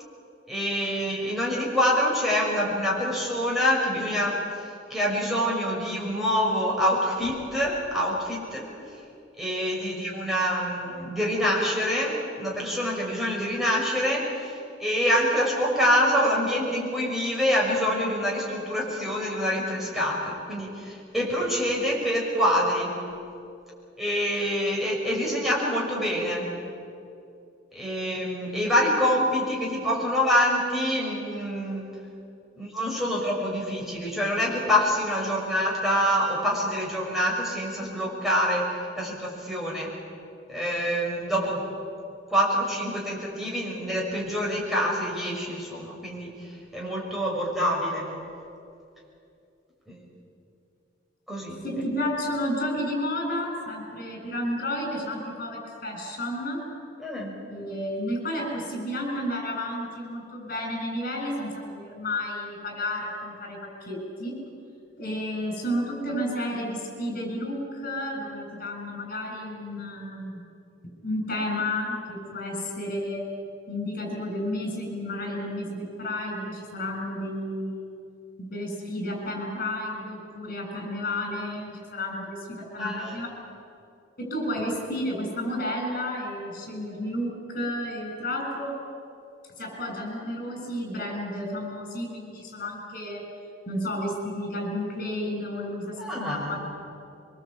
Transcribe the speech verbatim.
e in ogni riquadro c'è una, una persona che, bisogna, che ha bisogno di un nuovo outfit, outfit e di, di, una, di rinascere, una persona che ha bisogno di rinascere, e anche la sua casa o l'ambiente in cui vive ha bisogno di una ristrutturazione, di una rinfrescata. Quindi, e procede per quadri, e, è, è disegnato molto bene. E, e i vari compiti che ti portano avanti mh, non sono troppo difficili, cioè non è che passi una giornata o passi delle giornate senza sbloccare la situazione. Eh, dopo quattro cinque tentativi, nel peggiore dei casi riesci, insomma, quindi è molto abbordabile. Così. Se ti piacciono giochi di moda, sempre per Android c'è anche Covet Fashion, nel quale è possibile anche andare avanti molto bene nei livelli senza dover mai pagare o comprare i pacchetti, e sono tutte una serie di sfide di look dove ti danno magari un, un tema che può essere indicativo del mese, magari nel mese del Pride ci saranno dei, delle sfide a tema Pride, oppure a Carnevale ci saranno delle sfide a tema Carnevale, e tu puoi vestire questa modella e scegliere il look, e tra l'altro si appoggia a numerosi brand famosi, quindi ci sono anche, non so, vestiti di Calvin Klein o Luisa Scarpa,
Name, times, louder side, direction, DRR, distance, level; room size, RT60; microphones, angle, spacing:
voice 1, 0.5-4.3 4.9-8.7 9.4-14.5 14.8-23.0 24.0-26.5 27.7-31.8 32.6-38.7 38.9-39.9 40.5-41.6 42.3-46.3 46.7-48.1 49.9-50.0 51.3-51.6 57.0-57.4 82.8-83.2 96.0-96.6, equal, ahead, -4 dB, 6.2 m, -26 dB
voice 2, 51.6-56.6 57.5-64.3 65.0-70.4 71.0-73.2 73.7-77.8 78.4-83.3 84.2-88.8 89.6-93.2 93.7-96.6, left 1 dB, 50° left, 2 dB, 7.5 m, -31 dB
24.0 x 23.0 x 8.3 m, 2.6 s
head